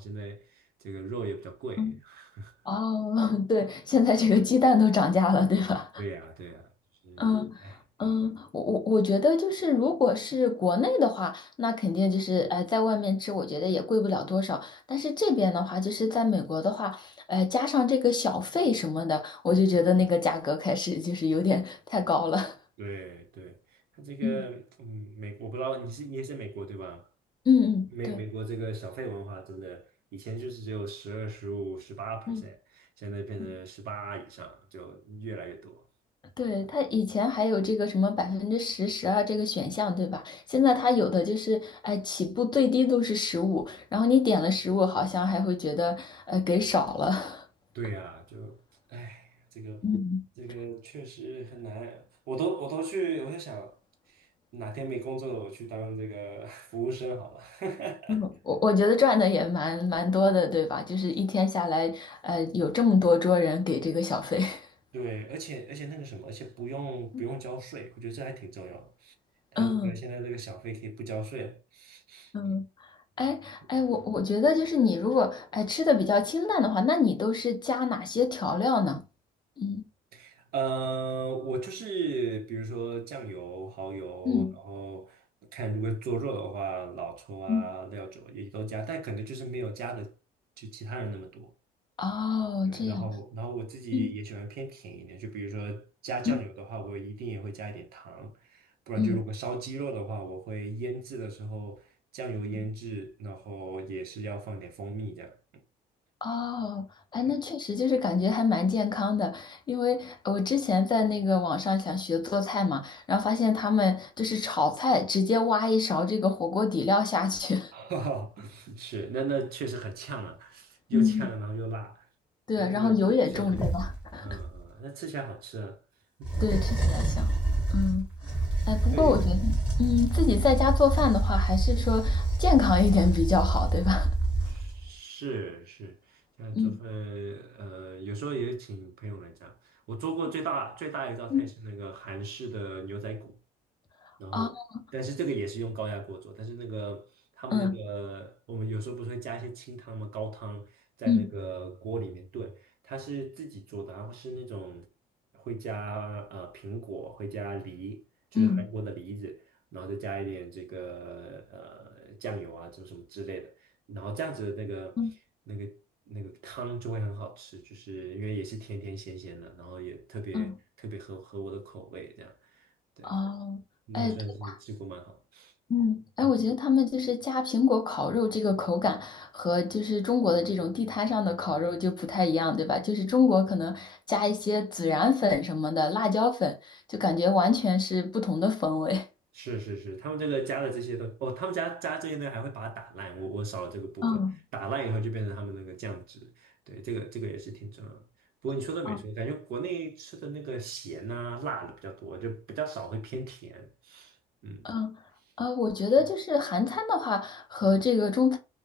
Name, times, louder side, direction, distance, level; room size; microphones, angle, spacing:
voice 1, 0.0-2.5 6.0-6.7 7.0-7.3 7.6-7.7 22.8-27.1 27.9-35.8 47.7-48.6 48.9-49.8 50.4-53.7 54.1-58.2 64.9-69.1 69.5-72.3 80.1-85.2 85.5-90.1 90.6-91.5 92.6-105.4 107.2-107.3 117.7-122.1 122.6-122.9 123.2-123.5 124.2-125.8 126.2-126.7 128.9-129.2 134.5-143.4 144.2-144.5 144.9-154.9 155.3-158.0 158.3-159.4 159.7-165.0 165.5-165.8 166.1-170.5 170.8-172.7 173.0-173.2 173.9-175.5 176.2-176.3 189.3-194.2 194.5-198.0 198.4-204.2 204.4-204.8, right 4 dB, 65° right, 0.7 m, -36 dB
voice 2, 2.7-5.9 7.2-22.6 24.2-24.4 27.5-28.2 32.3-32.4 36.4-47.4 49.8-50.2 58.1-64.7 69.6-70.0 72.3-72.6 73.2-79.0 79.6-79.9 84.3-84.5 87.5-87.7 92.0-93.1 93.9-94.1 96.3-96.4 99.0-99.2 106.2-106.9 107.1-117.7 120.9-121.3 122.5-124.4 126.4-127.3 127.7-128.1 128.7-129.5 129.8-134.1 136.5-136.8 141.3-141.5 144.3-144.7 147.5-147.7 151.1-151.3 158.4-158.7 165.0-165.1 170.3-170.5 173.0-173.6 173.9-174.2 174.4-174.5 175.7-189.1 194.0-194.4 198.9-199.0 204.6-204.9 205.4-208.4, left 5 dB, 25° left, 0.5 m, -26 dB
sound 1, 123.3-124.6 126.2-134.9, right 2 dB, 5° right, 1.1 m, -26 dB
2.2 x 2.0 x 3.3 m
cardioid pair, 110°, 17 cm